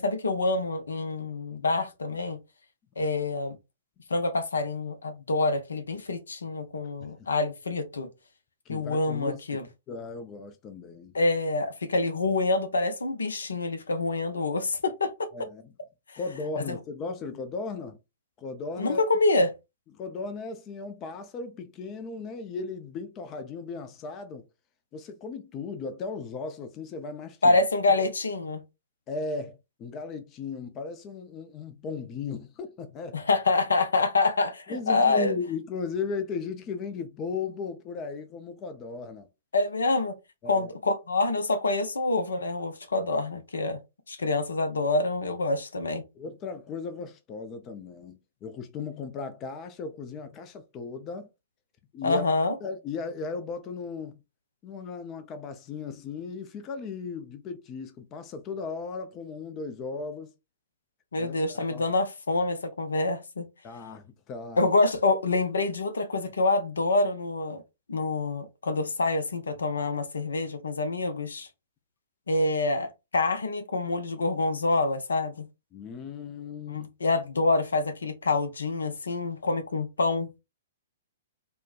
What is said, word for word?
Sabe que eu amo em bar também? Eh, frango a passarinho, adoro aquele bem fritinho com alho frito, Que eu vai com amo aquilo. osso. Ah, eu gosto também. É, fica ali roendo, parece um bichinho ali, fica roendo o osso. É. Mas Codorna, eu você gosta de codorna? Codorna nunca comi. codorna é assim, é um pássaro pequeno, né? E ele bem torradinho, bem assado. Você come tudo, até os ossos, assim, você vai mastigar. Parece um galetinho. É, um galetinho, parece um, um- um pombinho. Dizem Ai, que, inclusive, aí tem gente que vende pombo por aí como codorna. é mesmo? Con- É. Codorna, eu só conheço o ovo, né? O ovo de codorna, que é- as crianças adoram, eu gosto também. Outra coisa gostosa também. Eu costumo comprar a caixa, eu cozinho a caixa toda e, a- Aham. e, a- e aí eu boto no, numa, numa cabacinha assim e fica ali de petisco. Passa toda hora, como um, dois ovos. Meu É Deus, tá me legal. dando a fome essa conversa. Tá, Eu tá. gosto, eu lembrei de outra coisa que eu adoro no, no, quando eu saio assim para tomar uma cerveja com os amigos, é carne com molho de gorgonzola, sabe? Hum, Hum, Eu adoro, faz aquele caldinho assim, come com pão.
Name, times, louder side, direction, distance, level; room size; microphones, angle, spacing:
voice 1, 0.0-2.4 3.0-3.6 4.1-8.1 8.7-9.6 11.1-15.3 16.1-16.2 16.6-16.8 18.8-19.5 27.4-28.6 33.1-35.3 39.5-40.2 40.5-43.8 44.1-46.0 52.0-52.5 61.1-63.5 64.6-67.6 67.9-71.5 72.3-75.5 76.7-80.4, left 3 dB, 70° left, 0.6 m, -26 dB
voice 2, 8.7-11.1 15.3-15.7 16.2-18.0 18.4-19.1 19.9-24.5 24.9-27.6 29.1-33.2 34.7-39.3 40.4-40.7 46.2-51.3 51.9-52.3 52.6-54.2 54.6-60.3 61.2-61.8 63.6-64.7 75.7-76.9, left 4 dB, 25° left, 0.5 m, -36 dB
4.4 x 2.2 x 2.4 m
figure-of-eight pair, 115°, 0 cm